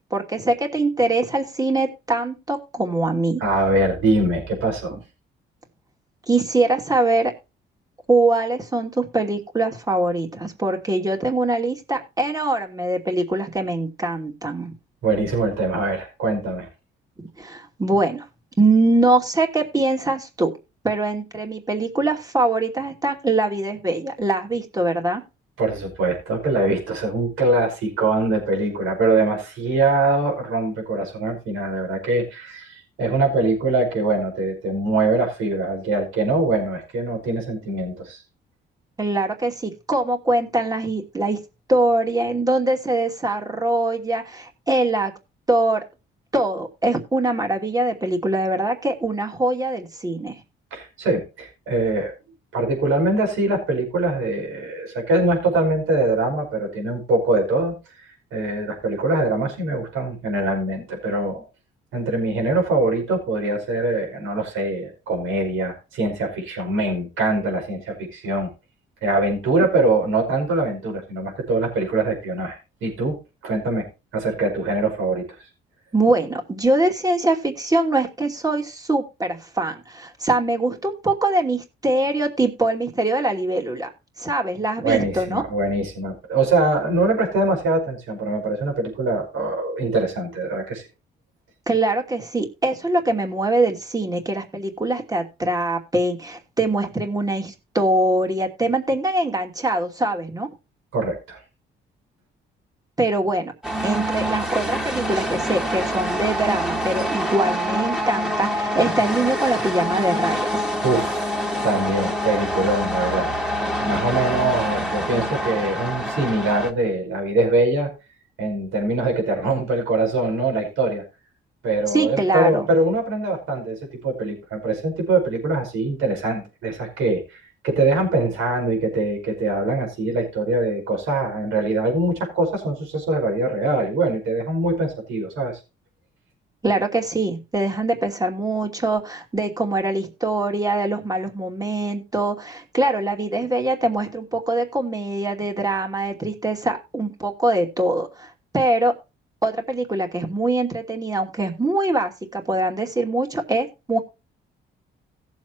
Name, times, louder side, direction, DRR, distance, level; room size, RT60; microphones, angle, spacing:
voice 1, 0.1-3.4 4.9-5.0 6.3-7.3 8.1-14.7 17.2-18.3 18.6-20.5 20.8-25.2 39.0-41.4 41.7-45.1 45.5-45.8 46.3-50.4 75.9-83.9 84.2-85.4 91.7-100.5 103.0-103.5 103.8-110.6 121.9-122.7 136.6-148.9 149.4-154.0, right 2 dB, 20° right, 4 dB, 2.6 m, -23 dB
voice 2, 3.4-5.0 15.0-16.7 25.6-38.2 50.7-52.1 52.5-61.4 61.9-68.5 69.0-73.2 73.4-73.9 74.1-75.2 84.8-90.8 100.9-101.4 110.8-117.9 118.4-121.0 121.6-135.6, right 2 dB, 85° right, 2 dB, 5.4 m, -23 dB
sound 1, 103.6-116.7, equal, 5° right, 2.2 m, -26 dB
17.5 x 7.3 x 3.1 m, 0.29 s
cardioid pair, 90°, 20 cm